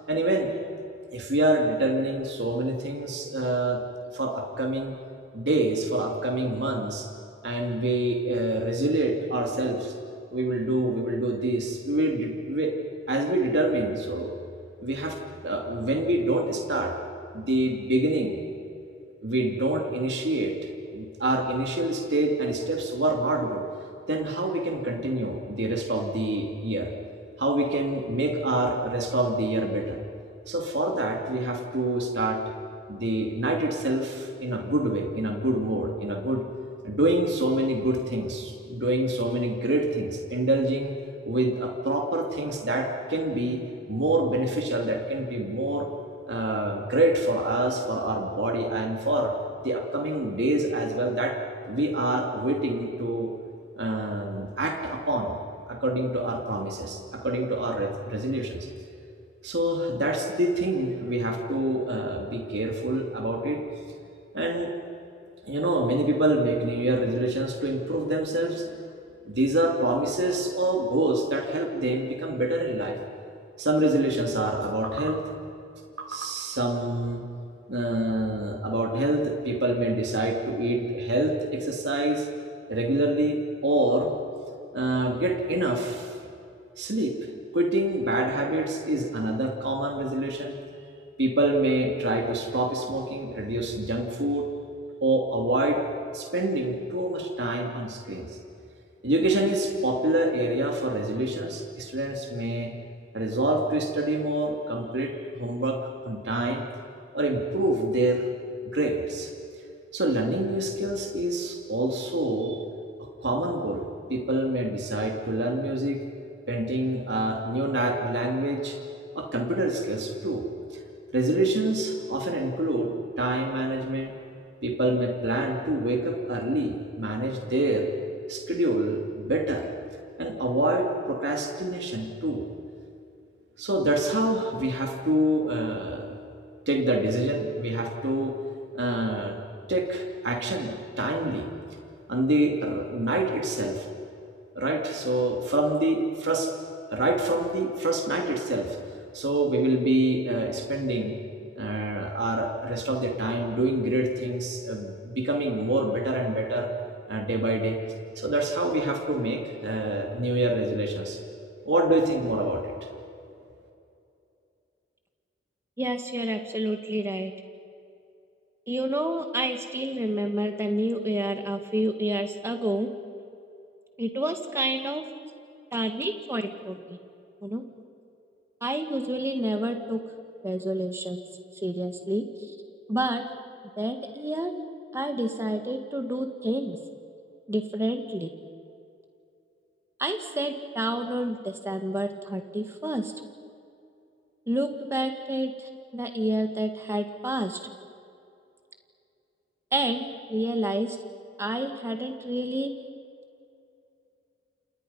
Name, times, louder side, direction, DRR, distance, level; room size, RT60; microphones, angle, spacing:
voice 1, 0.1-0.5 1.1-3.8 4.1-4.9 5.3-7.1 7.4-9.9 10.3-12.8 13.1-14.3 14.8-15.2 15.4-16.9 17.3-18.4 19.2-20.5 20.9-23.6 24.1-26.9 27.4-30.0 30.5-32.4 32.9-36.4 36.8-40.9 41.2-43.6 43.9-45.9 46.3-49.3 49.6-51.4 51.6-53.3 53.8-55.4 55.7-58.7 59.4-63.6 64.3-64.7 65.4-68.7 69.2-73.0 73.6-75.3 76.0-77.3 77.7-82.3 82.7-84.1 84.7-86.2 86.8-90.6 91.2-94.5 95.0-95.8 96.1-98.4 99.0-102.7 103.1-105.8 106.0-106.7 107.1-108.2 108.7-109.3 109.9-112.6 113.2-116.0 116.5-118.8 119.1-120.5 121.1-124.1 124.6-127.9 128.3-129.7 130.2-132.5 133.6-136.2 136.7-138.3 138.7-139.4 139.7-141.5 142.1-143.9 144.5-146.5 146.9-148.8 149.1-151.1 151.6-156.7 157.1-157.8 158.2-161.2 161.7-162.7, right 1 dB, 90° right, 2 dB, 2.5 m, -26 dB
voice 2, 165.8-167.3 168.7-172.9 174.0-175.0 175.7-177.0 177.4-177.6 178.6-180.0 180.4-181.2 181.6-182.5 182.9-183.2 183.8-184.5 184.9-186.8 187.5-188.3 190.0-193.1 194.5-197.6 199.7-201.0 201.4-202.7, right 1 dB, 15° right, 6 dB, 1.9 m, -29 dB
29.5 x 28.5 x 5.6 m, 2.6 s
head